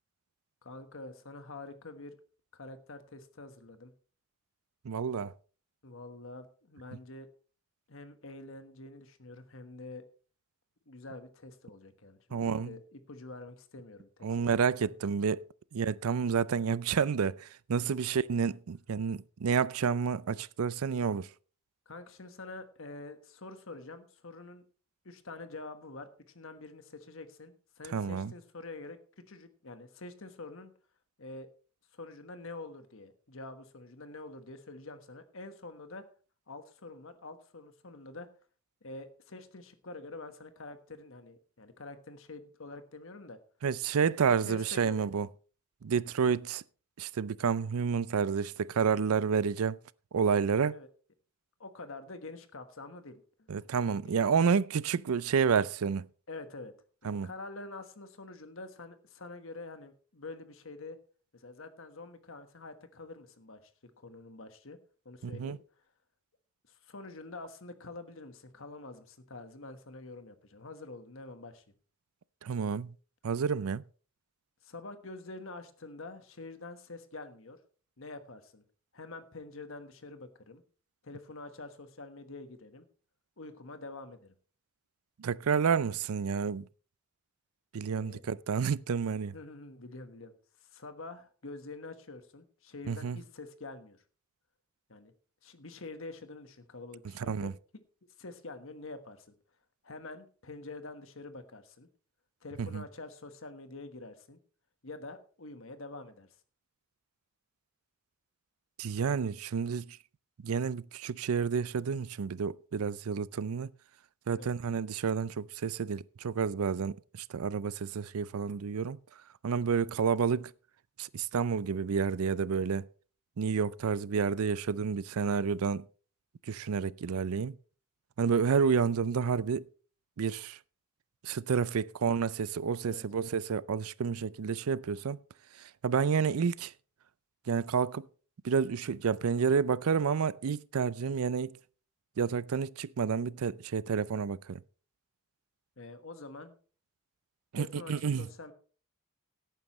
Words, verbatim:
Kanka sana harika bir karakter testi hazırladım. Valla. Valla bence hem eğleneceğini düşünüyorum hem de güzel bir test olacak yani. Çok Tamam. da ipucu vermek istemiyorum Onu testte. merak ettim. Bir, ya tamam zaten yapacaksın da nasıl bir şey ne, yani ne yapacağımı açıklarsan iyi olur. Kanka şimdi sana e, soru soracağım. Sorunun üç tane cevabı var. Üçünden birini seçeceksin. Senin Tamam. seçtiğin soruya göre küçücük yani seçtiğin sorunun e, sonucunda ne olur diye cevabın sonucunda ne olur diye söyleyeceğim sana. En sonunda da altı sorun var. Altı sorunun sonunda da e, seçtiğin şıklara göre ben sana karakterin hani yani karakterin şey olarak demiyorum da Ve şey tarzı bir teste şey mi göre. bu? Detroit işte Become Human tarzı işte kararlar vereceğim Evet, olaylara. evet. O kadar da geniş kapsamlı değil. E, tamam. Ya onun küçük bir şey versiyonu. Evet, evet. Hani Tamam. kararların aslında sonucunda sen, sana göre hani böyle bir şeyde mesela zaten zombi kıyameti hayatta kalır mısın başlığı konunun başlığı onu Hı hı. söyleyeyim. Sonucunda aslında kalabilir misin kalamaz mısın tarzı ben sana yorum yapacağım. Hazır oldun hemen başlayayım. Tamam. Hazırım ya. Sabah gözlerini açtığında şehirden ses gelmiyor. Ne yaparsın? Hemen pencereden dışarı bakarım. Telefonu açar sosyal medyaya girerim. Uykuma devam ederim. Tekrarlar mısın ya? Biliyorum Ee, dikkat dağınıklığım var ya. biliyorum, biliyorum. Sabah gözlerini açıyorsun. Hı Şehirden hı. hiç ses gelmiyor. Yani şi- bir şehirde yaşadığını düşün, kalabalık bir Tamam. şehirde. Hiç, hiç ses gelmiyor. Ne yaparsın? Hemen pencereden dışarı bakarsın. Hı Telefonu hı. açar sosyal medyaya girersin. Ya da uyumaya devam edersin. Yani şimdi gene bir küçük şehirde yaşadığım için bir de biraz yalıtımlı. Zaten Evet. hani dışarıdan çok ses değil. Çok az bazen işte araba sesi şey falan duyuyorum. Ama böyle kalabalık işte İstanbul gibi bir yerde ya da böyle New York tarzı bir yerde yaşadığım bir senaryodan düşünerek ilerleyeyim. Hani böyle her uyandığımda harbi bir işte trafik, korna sesi, o sese, Evet. bu sese alışkın bir şekilde şey yapıyorsam ya ben yine ilk yani kalkıp biraz üşü ya pencereye bakarım ama ilk tercihim yine ilk yataktan hiç çıkmadan bir te- şey telefona bakarım. Ee, o zaman telefonu açıp sosyal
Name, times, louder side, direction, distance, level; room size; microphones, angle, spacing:
voice 1, 0.6-2.1 2.5-3.9 5.8-7.3 7.9-10.0 10.9-14.9 17.7-17.9 21.9-24.6 25.0-29.0 29.3-30.7 31.2-31.5 31.9-36.0 36.5-38.3 38.8-43.4 44.2-45.1 50.7-50.9 51.6-53.2 53.6-53.7 54.0-54.5 56.3-56.7 57.0-61.0 61.3-63.7 64.0-64.8 65.0-65.6 66.7-71.6 74.6-77.6 78.0-78.6 78.9-80.6 81.0-82.9 83.4-84.3 88.0-88.2 89.3-90.3 90.7-94.0 94.9-95.1 95.4-97.5 98.2-99.3 99.8-101.9 102.4-104.4 104.8-106.3 114.3-114.5 132.8-133.0 145.8-146.5 147.6-148.5, left 2 dB, 65° left, 1.3 m, -46 dB
voice 2, 4.8-5.3 12.3-12.7 14.2-15.5 15.7-21.3 27.9-28.3 43.6-45.3 45.8-46.6 47.0-49.8 50.1-50.7 53.5-56.1 57.0-57.3 65.2-65.6 72.4-72.9 73.2-73.8 85.2-86.7 87.7-89.3 92.9-93.2 97.2-97.5 102.6-102.8 108.8-110.0 110.4-113.7 114.3-119.0 119.4-120.5 121.0-122.9 123.4-125.9 126.5-127.5 128.2-129.6 130.2-130.6 131.2-135.2 135.6-136.7 137.5-138.1 138.4-141.6 142.2-144.6 147.5-148.3, right 6 dB, 90° right, 0.5 m, -30 dB
17.5 x 9.1 x 3.1 m
head